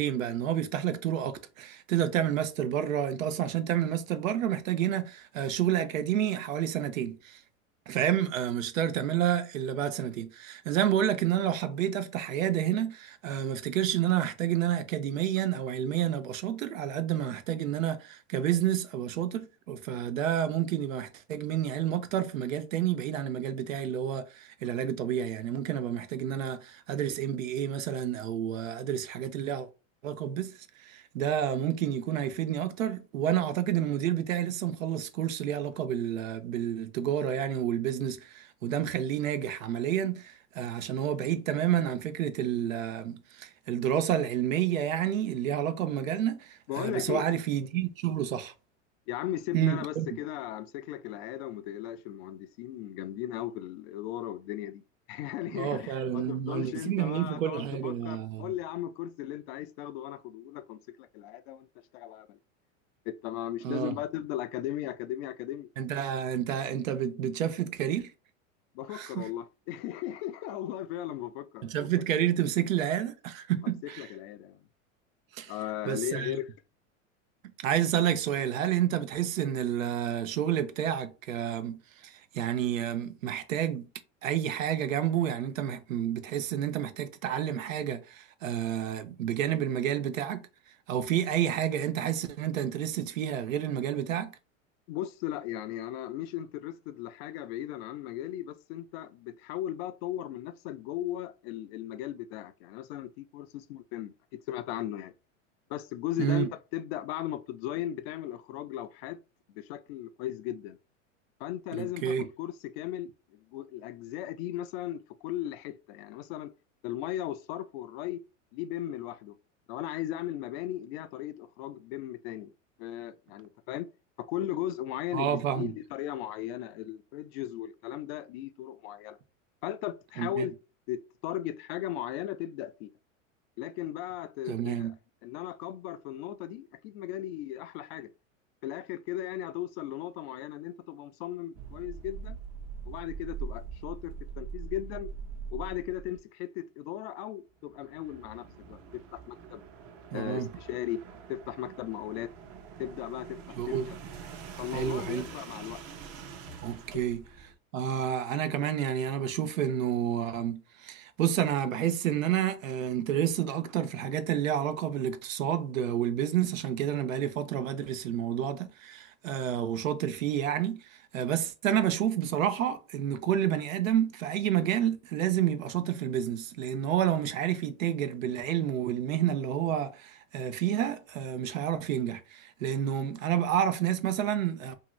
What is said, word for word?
بقى ان هو بيفتح لك طرق اكتر، تقدر تعمل ماستر بره. انت اصلا عشان تعمل ماستر بره محتاج هنا آه، شغل اكاديمي حوالي سنتين، فاهم؟ آه، مش هتقدر تعملها الا بعد سنتين. زي ما بقول لك ان انا لو حبيت افتح عياده هنا، آه، ما افتكرش ان انا هحتاج ان انا اكاديميا او علميا ابقى شاطر على قد ما هحتاج ان انا كبزنس ابقى شاطر. فده ممكن يبقى محتاج مني علم اكتر في مجال تاني بعيد عن المجال بتاعي اللي هو العلاج الطبيعي. يعني ممكن ابقى محتاج ان انا ادرس ام بي اي مثلا، او آه، ادرس الحاجات اللي ليها علاقه ببزنس. ده ممكن يكون هيفيدني اكتر. وانا اعتقد ان المدير بتاعي لسه مخلص كورس ليه علاقه بال بالتجاره يعني والبيزنس، وده مخليه ناجح عمليا. آه، عشان هو بعيد تماما عن فكره ال- آه، الدراسه العلميه يعني اللي ليها علاقه بمجالنا. آه، بقول لك بس هو ايه، عارف يدير شغله صح. يا عم سيبني انا بس امم كده امسك لك العياده، وما تقلقش المهندسين جامدين قوي في الاداره والدنيا دي. يعني اه فعلا ما تفضلش المهندسين انت جامدين في بقى كل تقعد حاجه. تفكر. قول لي يا عم الكورس اللي انت عايز تاخده وانا اخده لك وامسك لك العياده وانت اشتغل على بالك. انت ما مش لازم اه بقى تفضل اكاديمي اكاديمي اكاديمي. انت انت انت بت- بتشفت كارير، بفكر والله. والله فعلا بفكر. بتشفت كارير تمسك لي العياده. امسك لك العياده يعني. آه بس ليه غيرك. عايز أسألك سؤال، هل أنت بتحس إن الشغل بتاعك آم، يعني آم، محتاج أي حاجة جنبه؟ يعني أنت مح- بتحس إن أنت محتاج تتعلم حاجة آه، بجانب المجال بتاعك، أو في أي حاجة أنت حاسس إن أنت انترستد فيها غير المجال بتاعك؟ بص لا يعني انا مش انترستد لحاجه بعيدا عن مجالي، بس انت بتحاول بقى تطور من نفسك جوه ال- المجال بتاعك. يعني مثلا في كورس اسمه الفيلم، اكيد سمعت عنه يعني. بس الجزء ده انت امم بتبدا بعد ما بتديزاين بتعمل اخراج لوحات بشكل كويس جدا. فانت لازم تاخد أوكي. كورس كامل. الجو- الاجزاء دي مثلا في كل حته، يعني مثلا الميه والصرف والري ليه بيم لوحده. لو انا عايز اعمل مباني ليها طريقه اخراج بيم تاني. ف- يعني انت فاهم. فكل جزء معين، أه الستيل ليه فاهم. طريقه معينه، البريدجز والكلام ده ليه طرق معينه. فانت بتحاول تمام. تتارجت حاجه معينه تبدا فيها. لكن بقى ت... ت... تمام. ان انا اكبر في النقطه دي، اكيد مجالي احلى حاجه. في الاخر كده يعني هتوصل لنقطه معينه ان انت تبقى مصمم كويس جدا، وبعد كده تبقى شاطر في التنفيذ جدا، وبعد كده تمسك حته اداره، او تبقى مقاول مع نفسك بقى تفتح مكتب آه، أه استشاري، تفتح مكتب مقاولات، تبدا بقى تفتح شركه. شغل فالموضوع حلو حلو. بيفرق مع الوقت. اوكي. آه انا كمان يعني انا بشوف انه بص انا بحس ان انا انترستد اكتر في الحاجات اللي ليها علاقه بالاقتصاد آه، والبيزنس. عشان كده انا بقالي فتره بدرس الموضوع ده آه، وشاطر فيه يعني. آه، بس انا بشوف بصراحه ان كل بني ادم في اي مجال لازم يبقى شاطر في البيزنس، لان هو لو مش عارف يتاجر بالعلم والمهنه اللي هو آه، فيها آه، مش هيعرف ينجح. لانه انا بقى اعرف ناس مثلا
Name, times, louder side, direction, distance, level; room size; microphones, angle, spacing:
voice 1, 0.0-7.4 7.9-29.7 30.0-48.5 49.5-50.1 55.5-58.5 63.6-63.9 65.8-68.1 68.9-69.3 71.6-74.1 75.3-75.5 75.9-76.3 77.6-83.9 84.2-90.5 90.9-94.3 106.2-106.5 111.7-112.2 125.1-125.7 130.2-130.5 134.5-134.9 150.1-150.5 153.6-153.9 154.7-155.2 156.6-157.2 157.7-184.7, right 10 dB, 80° right, 0.6 m, -29 dB
voice 2, 46.7-47.2 49.1-54.8 55.1-61.7 61.9-62.4 63.1-65.7 68.7-71.7 73.6-73.7 74.0-74.6 75.5-76.5 94.9-105.1 105.7-109.2 109.5-110.8 111.4-116.5 116.8-118.2 118.5-119.3 119.7-122.5 122.8-123.9 124.2-129.2 129.6-130.5 130.9-132.9 133.6-134.9 135.2-138.1 138.6-142.4 142.9-145.1 145.5-149.6 150.1-151.0 151.3-152.3 152.8-154.0 154.6-155.8 156.9-157.0, left 12 dB, 50° left, 0.5 m, -37 dB
sound 1, 141.5-146.2 147.6-157.5, right 6 dB, 50° right, 0.8 m, -43 dB
2.7 x 2.4 x 3.0 m
hypercardioid pair, 100°, 39 cm